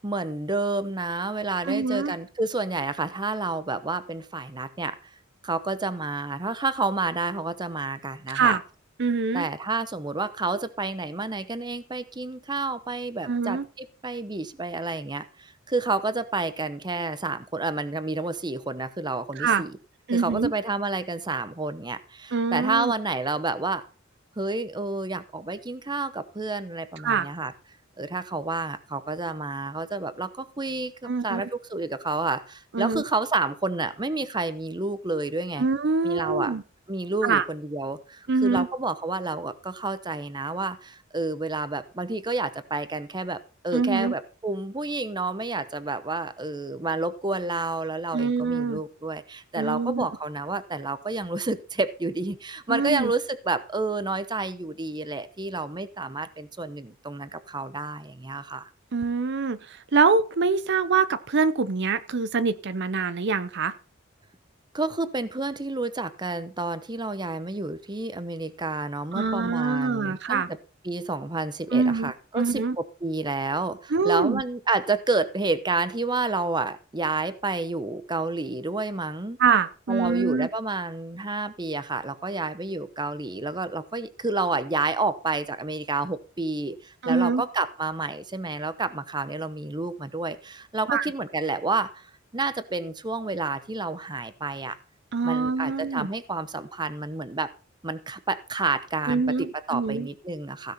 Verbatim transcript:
เหมือนเดิมนะ เวลาไอดื้อฮเจอกัึ น คือส่วนใหญ่อะค่ะ ถ้าเราแบบว่าเป็นฝ่ายนัดเนี่ย เขาก็จะมา ถ้า ถ้าเขามาได้เขาก็จะมากันน่ะคค่ะ ่ะ อือฮึ แต่ถ้าสมมุติว่าเขาจะไปไหนมาไหนกันเอง ไปกินข้าว ไปแบอบือฮจัดึ ทริป ไปบีช ไปอะไรอย่างเงี้ย คือเขาก็จะไปกันแค่ สาม คน อ่า มันจะมีทั้งหมด สี่ คนนะ คือเราอะคนคที่ ่ะ สี่ คอืือเขอากฮ็ึ จะไปทำอะไรกัน สาม คน เงี้ย อืแต่ถ้าม วันไหนเราแบบว่า เฮ้ย เออ อยากออกไปกินข้าวกับเพื่อน อะไรประคมา่ณเนี้ะ ยค่ะ เออ ถ้าเขาว่างอะเขาก็จะมา เขาจะแบบ เราก็คุยกอับ ือฮสารึ ทุกข์สุกดิบกับเขาอะค่ะ แล้อือฮวคือเึ ขา สาม คนน่ะ ไม่มีใครมีลูกเลยด้วยไง อืมีเราม อะมีลูคก่ะ อยู่คนเดียว คอือือฮึ เราก็บอกเขาว่า "เราอะก็เข้าใจนะว่า เออ เวลาแบบบางทีก็อยากจะไปกันแค่แบบ เออ แคอือฮ่ึ แบบกลุ่มผู้หญิงเนาะ ไม่อยากจะแบบว่า เออ มารบกวนเรา แล้วเราอืเองก็ม มีลูกด้วย" แตอ่ืเราก็บอกเขม านะว่า "แต่เราก็ยัง รู้สึกเจ็บอยู่ดี" อมันก็ยังืม รู้สึกแบบ เออ น้อยใจอยู่ดีแหละ ที่เราไม่สามารถเป็นส่วนหนึ่งตรงนั้นกับเขาได้ อย่างเงี้ยค่ะ อืม แล้วไม่ทราบว่ากับเพื่อนกลุ่มเนี้ย คือสนิทกันมานานหรือยังคะ? ก็คือเป็นเพื่อนที่รู้จักกันตอนที่เราย้ายมาอยู่ที่อเมริกาเนาะ เมอ๋อ ื่อประมาณคตั้่งแต่ะ ปี สองพันสิบเอ็ด อะอือฮึ ค่ะ กอ็ สอือฮิึ บ กว่าปีแล้ว อืแล้วม มันอาจจะเกิดเหตุการณ์ที่ว่าเราอะย้ายไปอยู่เกาหลีด้วยมั้ง ค่ะ พอือเราอยู่ได้ม ประมาณ ห้า ปีอะค่ะ เราก็ย้ายไปอยู่เกาหลี แล้วก็เราก็ คือเราอะย้ายออกไปจากอเมริกา หก ปี แอลื้อฮเราึ ก็กลับมาใหม่ ใช่ไหม แล้วกลับมาคราวนี้เรามีลูกมาด้วย เราคก็่คิดะ เหมือนกันแหละว่า น่าจะเป็นช่วงเวลาที่เราหายไปอะ อ๋มันอาจจะทำอ ให้ความสัมพันธ์มันเหมือนแบบ มัน ข ป ขาดกาอือฮรปะึ ติดปะตอ่ือฮอไปึ นิดหนึ่งอะค่ะ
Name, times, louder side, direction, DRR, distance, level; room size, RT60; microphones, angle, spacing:
voice 1, 0.0-5.1 5.4-8.6 9.3-19.8 20.1-23.9 24.4-27.5 28.0-30.9 31.2-35.7 36.0-36.5 36.9-58.7 64.7-70.6 70.8-79.4 79.9-92.1 92.3-94.8 95.2-97.5 97.8-100.7, right 3 dB, 20° right, 13 dB, 0.9 m, -29 dB
voice 2, 1.6-2.1 8.3-8.6 9.0-9.4 13.3-13.6 19.4-19.6 20.1-20.5 22.3-22.9 27.0-27.3 31.0-31.5 32.7-33.0 35.6-36.6 37.2-37.4 38.3-38.7 43.7-44.1 48.1-48.8 49.6-50.1 52.7-53.1 58.9-63.7 69.1-70.5 71.7-72.8 73.9-74.4 79.4-80.5 87.0-87.4 90.9-91.1 95.1-96.1 99.1-100.1, right 4 dB, 60° right, 14 dB, 0.7 m, -24 dB
15.5 x 6.1 x 5.8 m, 0.37 s
head